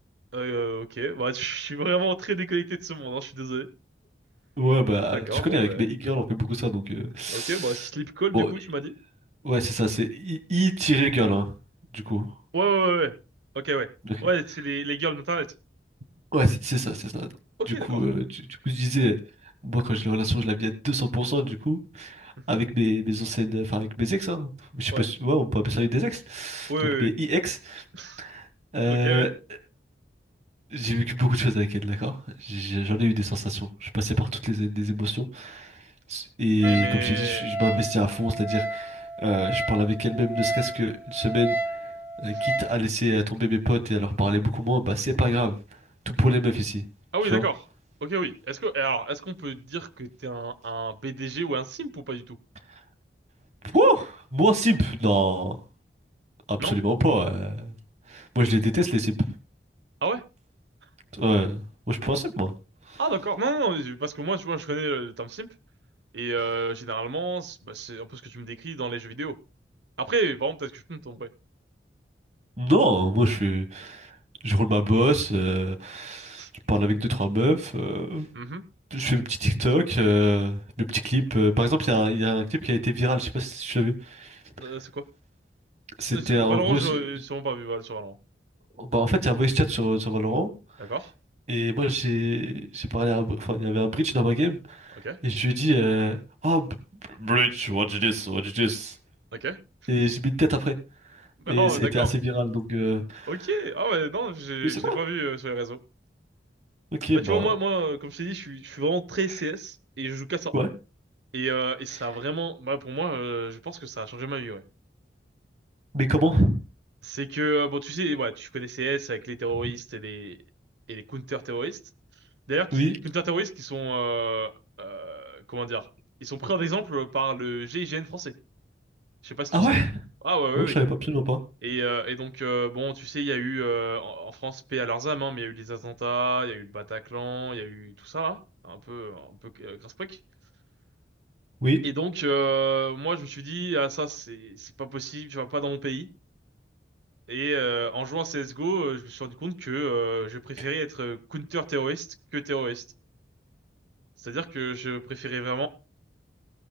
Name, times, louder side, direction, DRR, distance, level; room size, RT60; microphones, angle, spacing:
voice 1, 0.3-3.7 5.1-5.9 7.3-8.9 12.5-13.1 13.5-13.9 14.2-15.5 17.6-18.0 22.5-22.6 24.9-25.1 26.7-27.1 27.9-28.2 28.9-29.3 36.6-37.5 47.1-47.6 48.0-52.4 56.6-56.8 60.0-60.2 63.0-65.5 66.1-69.3 70.0-71.3 76.4-76.5 78.3-78.6 84.6-85.0 86.1-88.2 90.9-91.1 95.0-95.2 99.3-99.6 101.5-102.1 103.3-105.8 107.1-110.5 111.3-114.6 117.0-120.4 120.9-121.8 122.5-124.5 124.8-125.9 126.2-128.3 129.2-129.8 130.2-130.8 131.6-140.2 141.8-146.1 147.3-152.1 152.3-152.8 154.2-155.7, right 3 dB, 80° right, 12 dB, 1.0 m, -29 dB
voice 2, 4.6-7.9 8.3-8.5 9.4-11.5 11.9-12.3 16.3-17.3 17.9-19.2 19.6-26.7 27.0-27.8 28.2-28.4 28.7-29.3 30.7-35.7 36.1-41.5 42.2-45.6 46.1-46.8 47.3-47.4 53.6-55.6 56.5-57.7 58.1-59.2 61.1-62.5 62.9-63.0 72.6-74.1 74.4-78.3 78.9-80.6 80.9-84.4 84.6-84.7 86.0-87.0 88.8-90.5 91.5-96.7 97.2-98.9 99.9-100.7 101.5-103.3 104.6-105.0 107.0-107.4 110.5-110.7 115.9-116.6 122.7-122.9 129.5-130.0 130.6-131.4 141.6-141.8, equal, 40° right, 9 dB, 1.4 m, -25 dB
Wind instrument woodwind instrument, 36.6-42.8, right 2 dB, 10° right, 1.5 m, -31 dB
17.5 x 13.0 x 2.3 m, 0.30 s
head